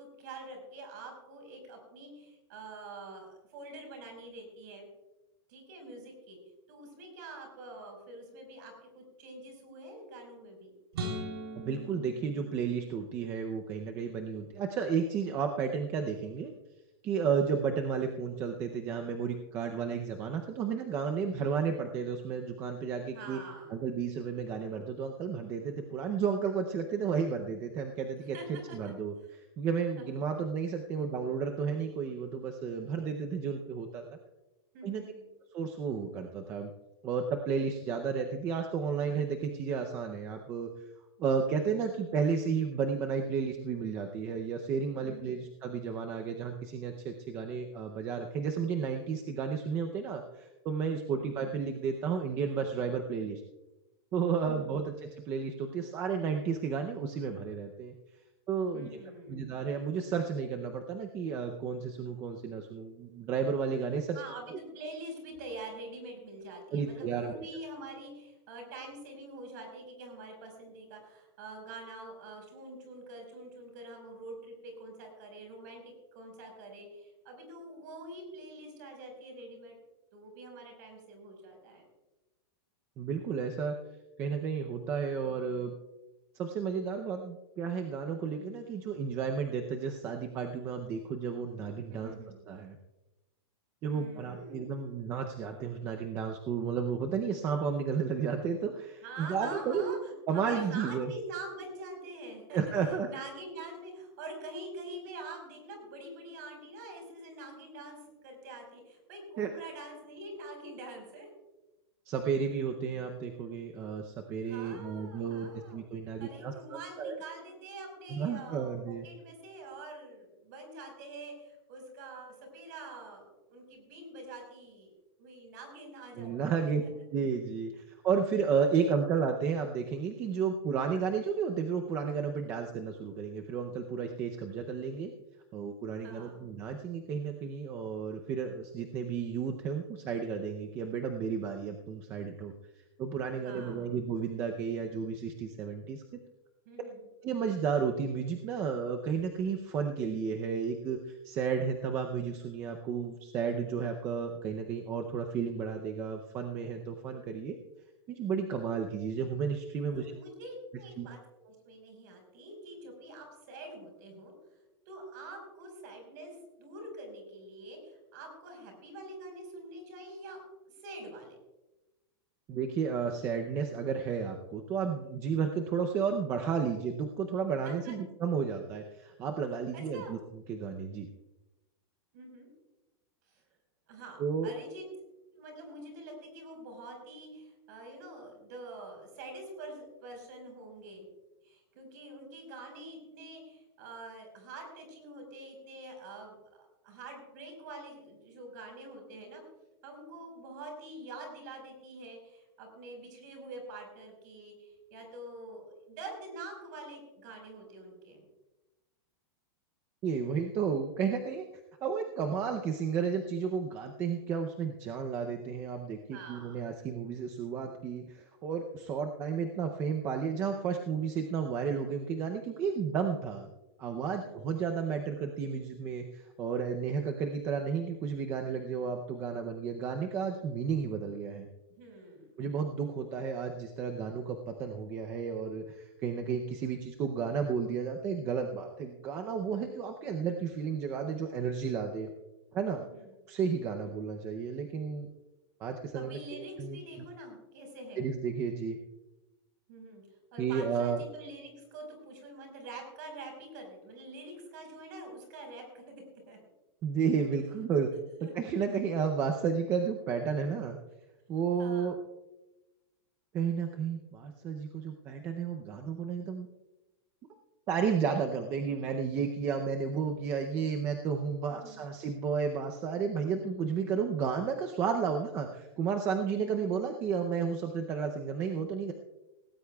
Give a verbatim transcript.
तो ख्याल रख के आपको एक अपनी फ़ोल्डर बनानी रहती है, ठीक है, म्यूज़िक की। तो उसमें क्या आप अ, फिर उसमें भी आपके कुछ चेंजेस हुए हैं गानों में भी? बिल्कुल, देखिए जो प्लेलिस्ट होती है वो कहीं न कहीं बनी होती है। अच्छा, एक चीज़ आप पैटर्न क्या देखेंगे कि अ, जब बटन वाले फ़ोन चलते थे, जहाँ मेमोरी कार्ड वाला एक ज़माना था, तो हमें ना गाने भरवाने पड़ते थे उसमें, दुकान पे जाके कोई हाँ। अंकल बीस रुपए में गाने भर दो, तो अंकल भर देते थे। पुराने जो अंकल को अच्छे लगते थे वही भर देते थे। हम कहते थे कि अच्छे-अच्छे भर दो, क्योंकि हमें गिनवा तो नहीं सकते, वो डाउनलोडर तो है नहीं कोई, वो तो बस भर देते थे जो उन पे होता था। हुँ, कहीं न हुँ। कहीं सोर्स वो हुआ करता था और तब प्लेलिस्ट ज़्यादा रहती थी। आज तो ऑनलाइन है, देखिए चीज़ें आसान है। आप अ, कहते हैं ना कि पहले से ही बनी-बनाई प्लेलिस्ट भी मिल जाती है या शेयरिंग वाले जी। प्लेलिस्ट का भी ज़माना आ गया, जहाँ किसी ने अच्छे-अच्छे गाने अ, बजा रखे हैं। जैसे मुझे नाइंटीज़ के गाने सुनने होते हैं ना, तो मैं हुँ, स्पॉटिफ़ाई पे हुँ। लिख देता हूँ इंडियन बस ड्राइवर प्लेलिस्ट। तो अ, बहुत ओह! अच्छी-अच्छी प्लेलिस्ट होती है, सारे नाइंटीज़ के गाने उसी में भरे रहते हैं। तो हुँ, ये हुँ, काफ़ी हुँ। मज़ेदार है, अब मुझे सर्च नहीं करना पड़ता ना कि अ, कौन से सुनूँ, कौन से ना सुनूँ। ड्राइवर वाले गाने सर्च हाँ, अभी करता हूँ, तो प्लेलिस्ट भी तैयार रेडीमेड मिल जाती है, वही मतलब तैयार वो मिल भी जाता है। हमारी अ, टाइम सेविंग हो जाती है, क्योंकि हमारे पसंदीदा अ, गाना अ, चुन-चुन कर चुन-चुन कर हम रोड ट्रिप पे कौन-सा करें, रोमांटिक कौन-सा करें, अभी तो वो ही प्लेलिस्ट आ जाती है रेडीमेड, तो वो भी हमारा टाइम सेव हो जाता है। बिल्कुल, ऐसा कहीं न कहीं होता है और सबसे मज़ेदार बात क्या है गानों को लेके ना कि जो एन्जॉयमेंट देता है, जैसे शादी पार्टी में आप देखो जब वो नागिन हुँ, डांस हुँ, हुँ। बजता है, जब वो बाराती हुँ। एकदम नाच जाते हैं उस नागिन डांस को मतलब वो होता नहीं है साँप-वाँप निकलने लग जाते हैं, तो हाँ, गाने हाँ, बड़ी हाँ, कमाल हमारे की चीज़ हाथ है। भी साँप बन जाते हैं। नागिन डांस में, और कहीं-कहीं पे आप देखना बड़ी-बड़ी आंटी ना ऐसे-ऐसे नागिन डांस करते आती है। भाई कोबरा डांस नहीं है, नागिन डांस है। सपेरे भी होते हैं आप देखोगे अ, सपेरे अ, हाँ, जो जैसे भी हाँ। कोई नागिन अरे डांस रुमाल नाचता है निकाल देते हैं अपने हाँ, अ, हाँ जी। पॉकेट में से और बन जाते हैं उसका सपेरा, उनकी बीन बजाती हुई नागिन आ जाती है। नागिन जी, जी। और फिर अ, एक अंकल आते हैं आप देखेंगे कि जो पुराने गाने जो नहीं होते फिर वो पुराने गानों पे डांस करना शुरू करेंगे। फिर वो अंकल पूरा स्टेज कब्ज़ा कर लेंगे और वो पुराने गानों हाँ। पे नाचेंगे कहीं न कहीं और फिर जितने भी यूथ हैं उनको साइड कर देंगे कि अब बेटा मेरी बारी है, अब तुम साइड हटो। तो पुराने गाने हाँ। बजाएँगे गोविंदा के या जो भी सिक्सटीज़ सेवेंटीज़ के। हुँ, हुँ। ये मज़ेदार होती है म्यूज़िक ना अ, कहीं न कहीं फ़न के लिए है, एक सैड है तब आप म्यूज़िक सुनिए, आपको सैड जो है आपका कहीं न कहीं और थोड़ा फ़ीलिंग बढ़ा देगा, फ़न में है तो फ़न करिए। म्यूज़िक बड़ी कमाल की चीज़ है, ह्यूमन हिस्ट्री में तो मुझे मुझे ना एक बात समझ में नहीं आती कि जब भी आप सैड होते हो, तो आपको सैडनेस दूर करने के लिए आपको हैप्पी वाले गाने सुनने चाहिए या सैड वाले? देखिए अ, सैडनेस अगर है आपको तो आप जी भर के थोड़ा उसे और बढ़ा लीजिए, दुःख को थोड़ा बढ़ाने से दुःख कम हो जाता है। आप लगा लीजिए अच्छा। अरिजीत सिंह के गाने। जी। हुँ, हुँ। हाँ, तो अरिजीत सिंह मतलब मुझे तो लगता है कि वो बहुत ही अ, you know the saddest purse person होंगे, क्योंकि उनके गाने इतने हार्ट टचिंग होते हैं, इतने हार्ट ब्रेक वाले जो गाने होते हैं ना, हमको बहुत ही याद दिला देती है अपने बिछड़े हुए पार्टनर की, या तो दर्दनाक वाले गाने होते हैं उनके। ये वही तो कहीं न कहीं अ, वो एक कमाल के सिंगर है जब चीज़ों को गाते हैं क्या उसमें जान ला देते हैं। आप देखिए कि उन्होंने हाँ। आज की मूवी से शुरुआत की और शॉर्ट टाइम में इतना फ़ेम पा लिया जहाँ फर्स्ट मूवी से इतना वायरल हो गए उनके गाने क्योंकि एक दम था। आवाज़ बहुत ज़्यादा मैटर करती है म्यूज़िक में और नेहा कक्कड़ की तरह नहीं कि कुछ भी गाने लग जाओ आप तो गाना बन गया। गाने का आज मीनिंग ही बदल गया है। हुँ। मुझे बहुत दुःख होता है आज जिस तरह गानों का पतन हो गया है और कहीं न कहीं किसी भी चीज़ को गाना बोल दिया जाता है, गलत बात है। गाना वो है जो आपके अंदर की फीलिंग जगा दे, जो एनर्जी ला दे, है ना? हुँ, उसे ही गाना हुँ। बोलना चाहिए लेकिन आज के समय अभी में कहीं न लिरिक्स कहीं भी देखो ना कैसे है। लिरिक्स देखिए जी, हुँ, हुँ। और कि बादशाह अ, जी तो लिरिक्स को तो पूछो ही मत, रैप का रैप ही कर देते, मतलब लिरिक्स का जो है ना उसका रैप कर देते हैं। जी बिल्कुल। तो कहीं न कहीं अ, बादशाह जी का जो पैटर्न है ना, वो हाँ। कहीं न कहीं बादशाह जी को जो पैटर्न है वो गानों को ना एकदम तारीफ़ ज़्यादा करते हैं कि मैंने ये किया, मैंने वो किया, ये मैं तो हूँ हुँ, हुँ। बादशाह, सिप बॉय बादशाह। अरे भैया तुम कुछ भी करो, गाना का स्वाद लाओ ना। कुमार सानू जी ने कभी बोला कि अ, मैं हूँ सबसे तगड़ा सिंगर, नहीं वो तो नहीं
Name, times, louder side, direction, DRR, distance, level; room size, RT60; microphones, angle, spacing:
voice 1, 0.0-4.9 5.5-6.4 6.7-10.7 17.3-17.4 23.1-23.7 28.3-28.8 30.0-30.1 34.7-35.3 45.0-45.4 51.2-51.4 54.4-54.7 58.7-59.5 64.1-79.8 80.1-81.9 91.9-92.4 93.9-94.8 99.0-111.3 114.4-115.8 116.2-124.9 125.2-126.9 136.0-136.4 143.3-143.9 146.6-147.1 159.8-164.3 164.9-170.4 170.7-171.4 177.6-178.0 179.7-180.1 182.1-182.5 183.3-183.4 183.9-184.9 185.3-191.1 191.4-199.4 199.8-208.2 216.1-216.6 224.2-224.5 231.7-232.3 242.8-243.1 243.8-244.1 245.9-248.0 249.7-250.0 250.3-256.4 258.2-258.3 261.6-261.9 271.5-271.9 276.4-276.9, right 2 dB, 45° right, 3 dB, 4.8 m, -46 dB
sound 1, 10.9-13.3, right 1 dB, 80° right, 3.3 m, -40 dB
voice 2, 11.5-16.5 17.0-23.4 23.7-29.1 29.6-34.0 34.8-35.0 35.5-36.7 37.0-40.7 41.2-53.4 54.1-57.9 58.5-58.9 59.3-64.2 64.5-64.6 66.7-67.5 83.0-83.7 84.2-85.7 86.4-92.1 92.5-92.8 93.8-100.0 100.3-101.1 102.5-103.1 109.4-109.5 112.1-117.2 118.1-119.1 126.1-126.8 127.1-135.1 135.5-142.5 143.0-146.0 147.2-157.5 158.1-160.1 161.0-161.1 172.5-181.1 184.2-184.5 210.0-211.4 211.8-223.5 223.8-231.5 232.4-242.1 242.5-242.8 243.3-245.1 245.6-246.8 248.0-248.8 250.4-251.0 256.8-257.9 258.2-260.8 261.3-262.0 263.3-266.5 267.7-278.9, right 6 dB, 20° right, 4 dB, 0.6 m, -32 dB
18.0 x 17.0 x 2.3 m, 1.0 s
supercardioid pair, 175°, 13 cm